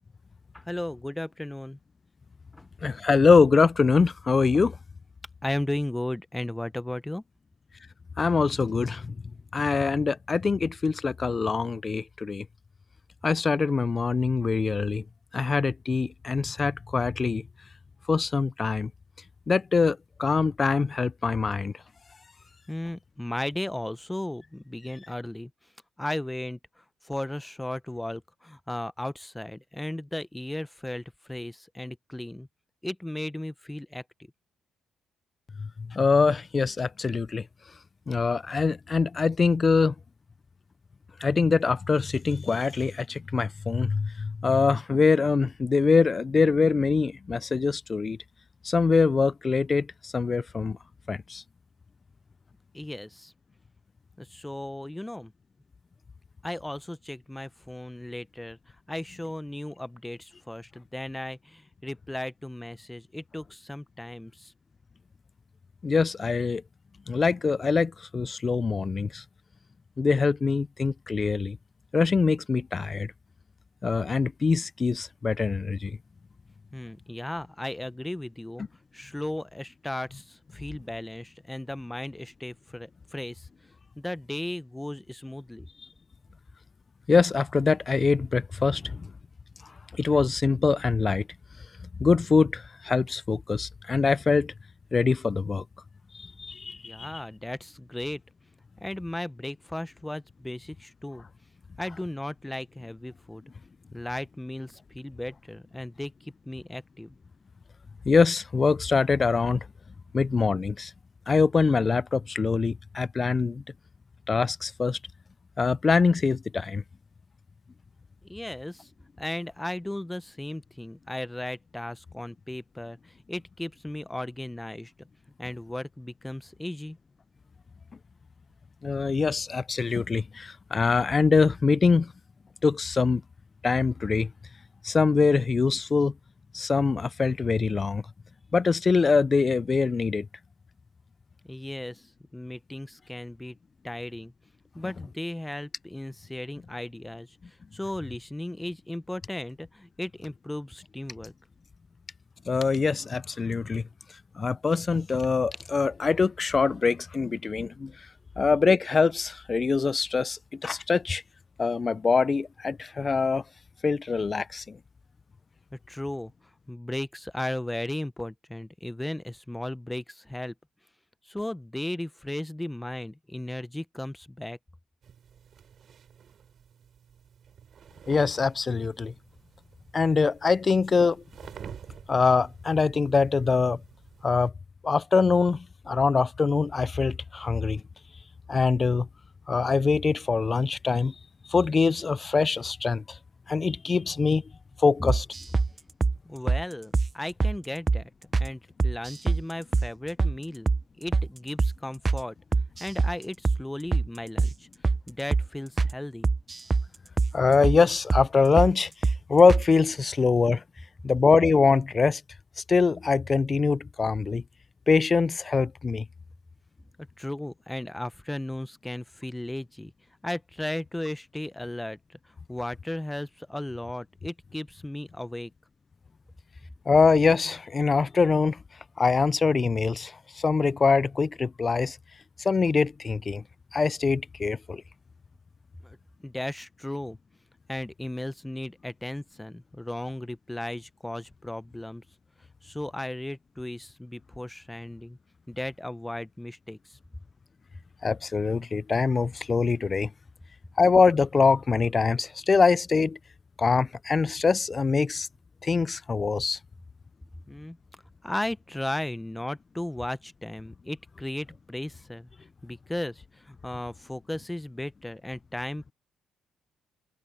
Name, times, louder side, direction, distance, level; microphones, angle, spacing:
voice 1, 0.5-1.8 2.5-2.7 5.4-7.2 22.7-25.5 26.0-32.5 32.8-34.0 52.7-53.3 54.2-55.3 56.4-58.6 58.9-64.5 76.7-78.6 78.9-83.5 84.0-85.7 96.8-98.2 98.8-101.2 101.8-103.4 103.9-107.2 118.2-118.9 119.2-124.9 125.4-127.0 141.5-142.0 142.3-143.6 143.8-144.3 144.7-147.3 147.7-151.3 165.9-166.3 166.7-170.5 171.2-174.6 195.0-195.1 196.2-198.0 198.4-200.7 201.0-202.4 202.8-204.7 205.1-206.3 217.0-219.9 220.2-222.2 222.5-225.5 235.8-236.0 236.2-237.2 237.7-242.0 242.6-245.2 245.5-247.0 257.5-257.8 258.2-262.3 262.6-265.9, left 1 dB, 10° left, 0.7 m, -35 dB
voice 2, 2.8-4.8 8.2-9.2 9.5-12.5 13.2-15.0 15.3-17.4 18.1-18.9 19.5-21.7 35.6-37.4 38.1-39.9 41.2-48.2 48.6-50.8 51.1-51.4 65.8-66.6 67.1-69.2 70.0-71.6 71.9-73.1 73.8-76.0 87.1-89.1 90.0-91.3 92.0-94.5 94.9-95.6 96.1-97.1 108.1-109.6 110.1-110.9 111.3-113.6 114.3-115.0 115.6-116.8 128.8-132.1 132.6-133.2 133.6-134.3 134.8-136.1 136.5-138.0 138.5-140.3 144.8-144.9 152.5-153.8 154.4-158.1 158.4-161.2 161.6-163.4 163.8-164.8 178.1-179.1 179.9-181.2 182.1-183.8 184.2-184.5 184.8-187.8 188.5-189.1 189.5-191.1 191.5-193.2 193.5-194.4 194.8-195.3 207.3-210.6 211.0-212.2 212.6-214.4 214.9-216.0 226.9-228.6 229.0-232.0 232.4-233.4 233.7-234.8 248.0-250.1 250.8-253.2 253.6-255.3 255.6-256.6, left 4 dB, 35° left, 0.4 m, -23 dB
untitled sitting on bed, 175.0-184.5, right 8 dB, 55° right, 6.4 m, -50 dB
sound 1, 195.1-195.7 196.0-196.2 196.5-196.6 196.9-197.1 197.4-197.6 197.9-198.0 198.3-198.5 198.8-199.4 199.7-199.9 200.2-200.4 200.7-200.8 201.1-201.3 201.6-201.7 202.0-202.2 202.5-203.1 203.4-203.6 203.9-204.1 204.4-204.5 204.8-205.0 205.3-205.5 205.8-205.9 206.2-206.9 207.2-207.3 207.6-207.8 208.1-208.3 208.6-208.7 209.0-209.2 209.5-209.7, right 3 dB, 25° right, 0.6 m, -24 dB
cardioid pair, 90°, 0 cm